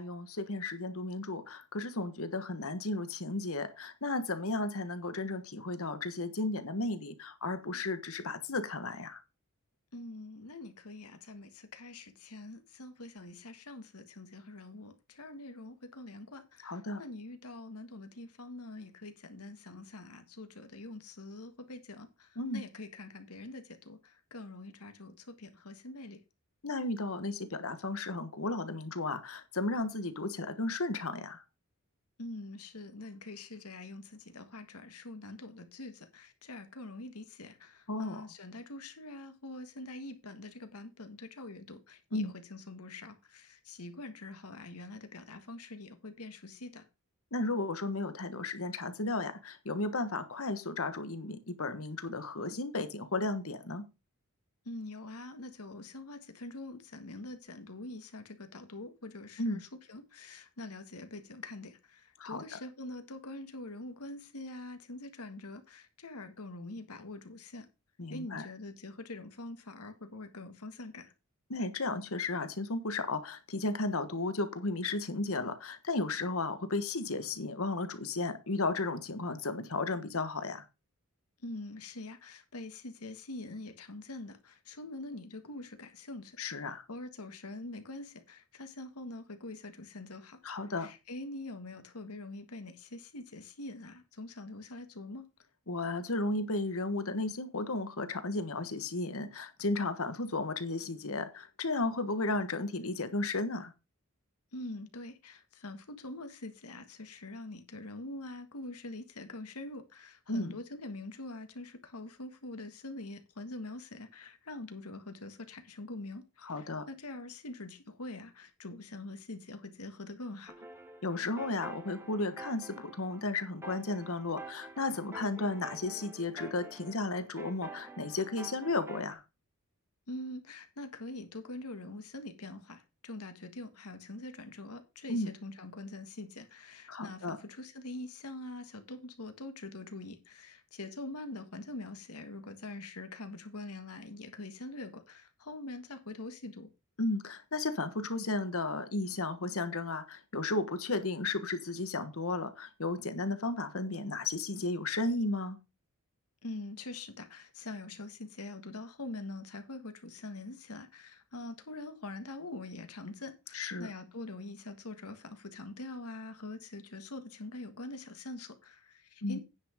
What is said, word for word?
用碎片时间读名著，可是总觉得很难进入情节。那怎么样才能够真正体会到这些经典的魅力，而不是只是把字看完呀？嗯，那你可以啊，在每次开始前，先回想一下上次的情节和人物，这样内容会更连贯。好的，那你遇到难懂的地方呢，也可以简单想想啊，作者的用词或背景，那也嗯，可以看看别人的解读，更容易抓住作品核心魅力。那遇到那些表达方式很古老的名著啊，怎么让自己读起来更顺畅呀？嗯，是，那你可以试着呀，用自己的话转述难懂的句子，这样更容易理解。嗯，哦，选带注释啊，或现代译本的这个版本对照阅读，也嗯。会轻松不少。习惯之后啊，原来的表达方式也会变熟悉的。那如果说没有太多时间查资料呀，有没有办法快速抓住一名一本名著的核心背景或亮点呢？嗯，有啊，那就先花几分钟简明的简读一下这个导读或者是嗯，书评，那了解背景看点。读的时好的。候呢，多关注人物关系呀、情节转折，这样更容易把握主线。诶，你觉明白。得结合这种方法儿会不会更有方向感？哎，这样确实啊，轻松不少。提前看导读就不会迷失情节了。但有时候啊，我会被细节吸引，忘了主线。遇到这种情况，怎么调整比较好呀？嗯，是呀，被细节吸引也常见的，说明了你对故事感兴趣。是啊，偶尔走神没关系，发现后呢，回顾一下主线就好。好的。诶，你有没有特别容易被哪些细节吸引啊？总想留下来琢磨？我啊最容易被人物的内心活动和场景描写吸引，经常反复琢磨这些细节，这样会不会让整体理解更深啊？嗯，对，反复琢磨细节啊，确实让你对人物啊、故事理解更深入。很多嗯，经典名著啊，正是靠丰富的心理环境描写，让读者和角色产生共鸣。好的。那这样细致体会啊，主线和细节会结合得更好。有时候呀，我会忽略看似普通但是很关键的段落，那怎么判断哪些细节值得停下来琢磨，哪些可以先略过呀？嗯，那可以多关注人物心理变化、重大决定，还有情节转折，这些嗯，通常关键细节。那反复好的。出现的意象啊、小动作都值得注意。节奏慢的环境描写，如果暂时看不出关联来，也可以先略过，后面再回头细读。嗯，那些反复出现的意象或象征啊，有时我不确定是不是自己想多了，有简单的方法分辨哪些细节有深意吗？嗯，确实的，像有时候细节要读到后面呢，才会和主线联系起来，啊、突然恍然大悟也常见。那是，要多留意一下作者反复强调啊，和其角色的情感有关的小线索。嗯。诶，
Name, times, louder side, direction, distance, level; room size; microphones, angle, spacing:
voice 1, 0.0-9.2 16.6-17.0 22.4-22.6 26.6-31.4 37.9-38.2 42.1-42.3 47.3-53.8 59.4-59.6 62.2-62.6 68.0-68.5 71.5-80.6 86.4-86.8 90.4-90.9 95.7-103.7 110.3-110.6 116.4-116.8 121.0-129.2 135.1-135.3 136.9-137.4 147.0-155.6 163.5-163.9 169.2-169.4, left 2 dB, 70° left, 1.4 m, -34 dB
voice 2, 9.9-26.2 32.2-46.8 54.6-67.7 68.1-71.1 81.4-86.6 86.9-95.2 104.5-116.2 116.5-120.7 130.1-146.7 156.4-169.4, left 2 dB, 85° left, 1.7 m, -44 dB
sound 1, 120.5-129.1, right 3 dB, 10° right, 1.0 m, -49 dB
9.7 x 5.9 x 5.0 m
head